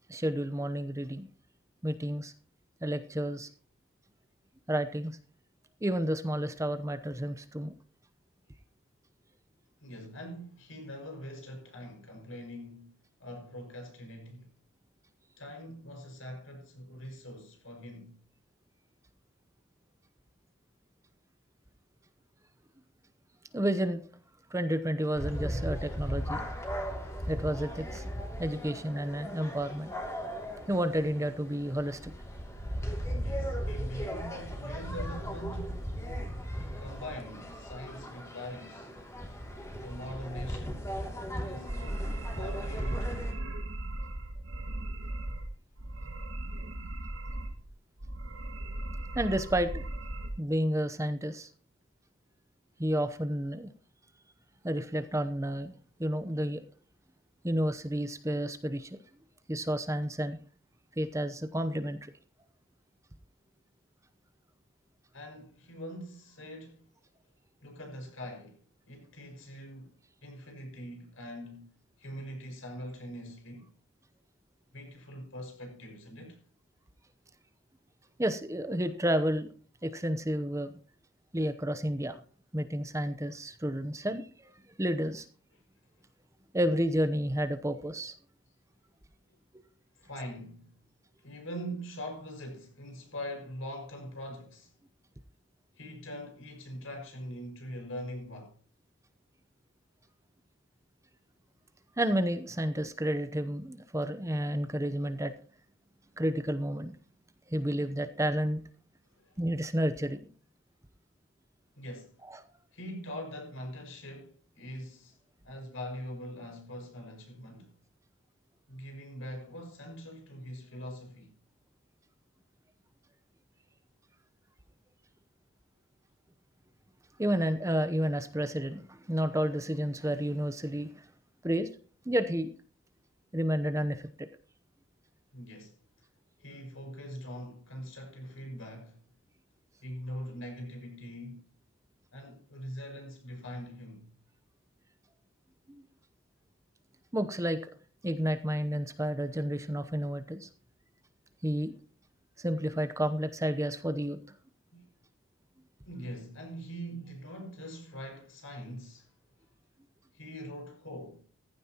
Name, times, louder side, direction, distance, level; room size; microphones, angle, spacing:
voice 1, 0.1-1.3 1.8-2.3 2.8-3.5 4.7-5.2 5.8-7.7 23.5-24.0 24.5-26.4 27.3-28.0 28.4-29.9 30.7-32.1 49.1-49.8 50.4-51.5 52.8-53.7 54.6-55.7 56.0-56.6 57.4-59.0 59.5-60.4 61.0-62.1 78.2-79.5 79.8-80.7 81.3-82.2 82.5-84.5 84.8-85.3 86.5-88.1 102.0-105.3 106.2-107.0 107.5-108.6 109.4-110.2 112.3-112.4 127.2-131.0 131.4-131.7 132.1-132.5 133.3-134.3 145.8-145.9 147.1-147.6 148.0-150.5 151.4-151.7 152.4-154.2, equal, 15° right, 0.8 m, -31 dB
voice 2, 9.8-12.9 13.2-14.5 15.4-18.2 33.1-35.8 36.8-38.9 39.8-40.8 41.3-43.2 65.1-66.8 67.6-68.6 68.9-70.0 70.2-73.7 74.7-76.4 90.0-90.7 91.2-94.7 95.8-98.5 109.2-109.4 111.8-112.2 112.7-115.2 115.4-117.7 118.7-121.3 135.3-135.8 136.4-139.0 139.8-141.5 142.1-144.1 154.7-154.8 155.8-159.1 160.1-161.2, equal, 80° left, 5.8 m, -43 dB
sound 1, 25.2-43.3, equal, 15° left, 2.6 m, -37 dB
sound 2, 41.7-45.5 45.8-47.7 48.0-50.3, right 1 dB, 85° right, 1.9 m, -37 dB
15.0 x 15.0 x 3.0 m
head